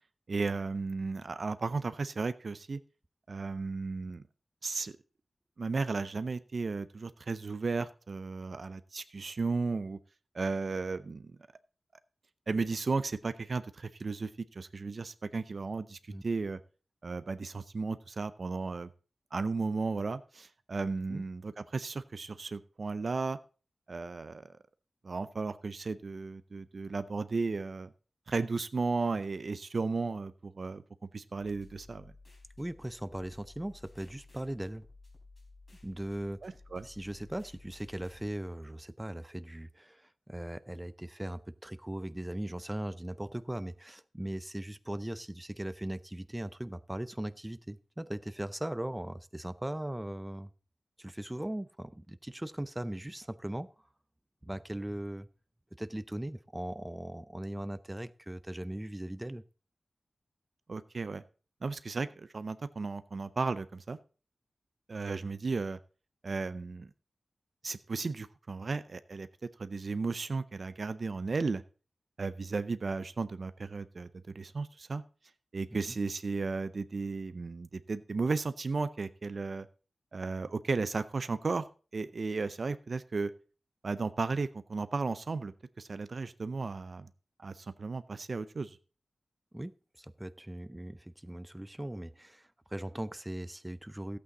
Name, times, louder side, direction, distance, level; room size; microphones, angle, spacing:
voice 1, 0.3-2.8 3.3-4.2 4.6-4.9 5.6-10.0 10.3-11.4 12.5-16.6 17.0-18.9 19.3-23.4 23.9-24.5 25.0-27.9 28.3-30.8 31.1-32.1 36.4-36.9 60.7-61.2 61.6-64.0 64.9-65.8 66.2-66.9 67.6-71.6 72.2-74.1 74.3-75.0 75.5-79.7 80.1-81.7 81.9-83.3 83.8-87.1 87.4-88.8, right 4 dB, 60° right, 0.6 m, -34 dB
sound 1, 31.4-38.2, left 3 dB, 55° left, 3.3 m, -56 dB
voice 2, 32.6-34.9 35.8-36.6 36.8-50.5 51.0-53.7 54.4-55.3 55.8-59.4 75.9-76.0 89.5-89.7 90.0-94.2, right 1 dB, 15° right, 0.5 m, -39 dB
12.5 x 8.5 x 4.0 m
cardioid pair, 45°, 0 cm